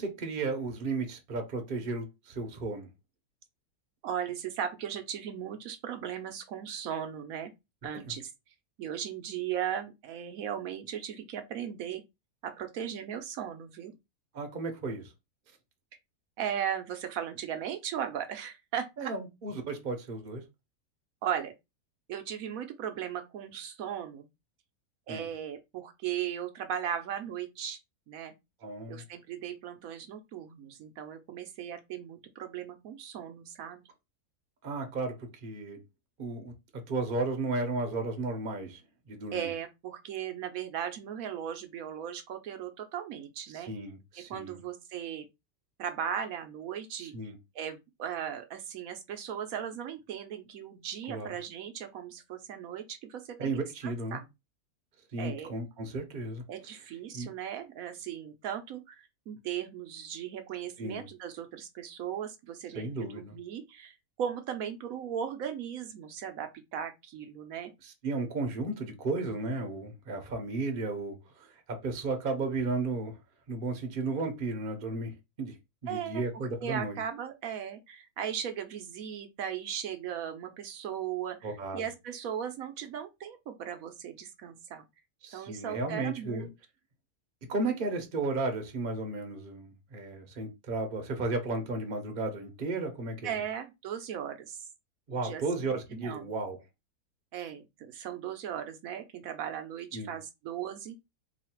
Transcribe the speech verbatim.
Você cria os limites para proteger o seu sono? Olha, você sabe que eu já tive muitos problemas com sono, né, antes. E hoje em dia, eh, realmente eu tive que aprender a proteger meu sono, viu. Ah, como é que foi isso? Eh, você fala antigamente ou agora? É, os dois, pode ser os dois. Olha, eu tive muito problema com sono, Hum. eh, porque eu trabalhava à noite, né. Eu Ah, sempre dei plantões noturnos, então eu comecei a ter muito problema com sono, sabe. ah, claro, porque o o as tuas horas não eram as horas normais de dormir. É, porque na verdade o meu relógio biológico alterou totalmente, né. Sim, Porque quando sim, você trabalha à noite, sim, eh, ah, assim, as pessoas elas não entendem que o dia pra claro. gente é como se fosse a noite que você É tem que invertido, né. descansar. Sim, É, com com certeza. é difícil, E né, assim, tanto em termos de reconhecimento sim, das outras pessoas que você sem tem que dúvida. dormir, como também para o organismo se adaptar àquilo, né. Sim, é um conjunto de coisas, né, o é a família, o a pessoa acaba virando, no bom sentido, um vampiro, né, dormir de de É, dia e acordar porque à noite. acaba é, aí chega visita, aí chega uma pessoa, e Claro. as pessoas não te dão tempo para você descansar. Então isso Sim, altera realmente. muito. E como é que era esse teu horário, assim, mais ou menos? Hum, eh, você entrava você fazia plantão de madrugada inteira? Como é que era? É, doze horas, Uau, dia doze sim, horas dia seguidas? não. Uau! É, são doze horas, né, quem trabalha à noite Sim. faz doze,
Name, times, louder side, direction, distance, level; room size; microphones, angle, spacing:
voice 1, 0.0-2.9 14.3-15.1 19.0-20.4 25.1-25.2 28.6-29.0 34.6-35.8 36.2-38.8 39.1-39.5 43.5-44.6 47.0-47.4 51.1-51.3 53.4-54.2 55.1-56.4 57.1-57.3 60.8-61.0 62.7-63.4 67.8-73.1 73.5-75.6 75.8-77.0 81.4-81.8 85.2-86.5 87.5-93.3 95.1-96.6 99.9-100.1, right 3 dB, 45° right, 0.8 m, -34 dB
voice 2, 4.0-7.5 7.8-8.3 8.8-12.0 12.4-13.9 16.4-19.1 21.2-21.5 22.1-24.3 25.1-27.8 28.1-28.3 28.9-33.8 39.3-43.7 44.2-45.3 45.8-47.1 47.5-54.2 55.2-55.6 56.5-67.7 75.9-84.8 85.3-86.5 93.2-94.6 95.2-96.3 97.3-101.0, right 9 dB, 70° right, 1.0 m, -37 dB
3.1 x 2.3 x 4.3 m
omnidirectional pair, 1.6 m